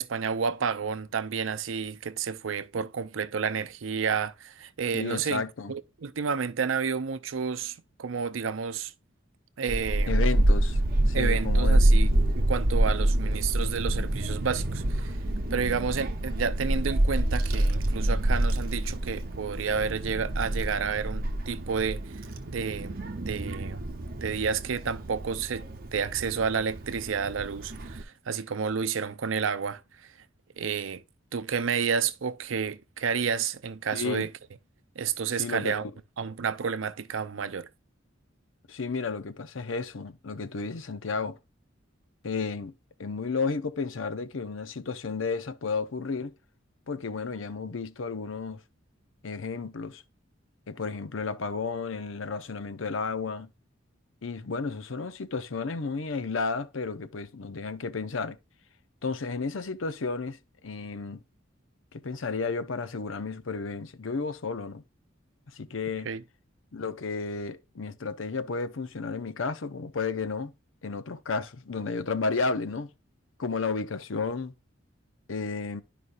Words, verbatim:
España hubo apagón también así que se fue por completo la energía. Eh, Sí, no sé, exacto. últimamente han habido muchos, como digamos, eh, Eventos, sí, como eventos así en cuanto a los suministros de los servicios básicos. Pero digamos, en- ya teniendo en cuenta que incluso acá nos han dicho que podría haber llega, a llegar a haber un tipo de, de, de, de días que tampoco se dé acceso a la electricidad, a la luz, así como lo hicieron con el agua. Eh, ¿tú qué medidas o qué, qué harías en caso de sí, que esto se sí, lo escale que, a, un- a una problemática aún mayor? sí, mira, lo que pasa es eso, lo que tú dices, Santiago. Eh, es muy lógico pensar de que una situación de esas pueda ocurrir, porque bueno, ya hemos visto algunos ejemplos, eh, por ejemplo, el apagón, el racionamiento del agua, y bueno, esas son situaciones muy aisladas, pero que pues nos dejan que pensar. Entonces, en esas situaciones, em, ¿qué pensaría yo para asegurar mi supervivencia? Yo vivo solo, ¿no? Así que Ok. lo que mi estrategia puede funcionar en mi caso, como puede que no, en otros casos, donde hay otras variables, ¿no? Como la ubicación, eh,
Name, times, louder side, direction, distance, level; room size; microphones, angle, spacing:
voice 1, 0.0-5.4 5.7-8.9 9.6-10.2 11.1-12.1 12.4-15.2 15.5-22.1 22.5-23.8 24.2-30.1 30.6-31.0 31.3-34.3 35.0-35.8 36.2-37.7 66.0-66.2, right 6 dB, 80° right, 0.5 m, -30 dB
voice 2, 4.9-5.7 10.1-10.8 11.1-11.8 33.9-34.3 35.4-35.9 38.7-41.4 42.2-42.7 43.0-46.3 46.9-48.6 49.2-50.0 50.7-53.5 54.2-58.4 59.0-60.4 60.6-61.2 61.9-64.8 65.5-66.1 66.7-70.5 70.8-72.9 73.4-74.5 75.3-75.8, left 4 dB, 85° left, 0.7 m, -32 dB
Child speech kid speaking / Wind, 9.7-28.0, right 1 dB, 50° right, 0.9 m, -27 dB
11.0 x 5.1 x 2.5 m
head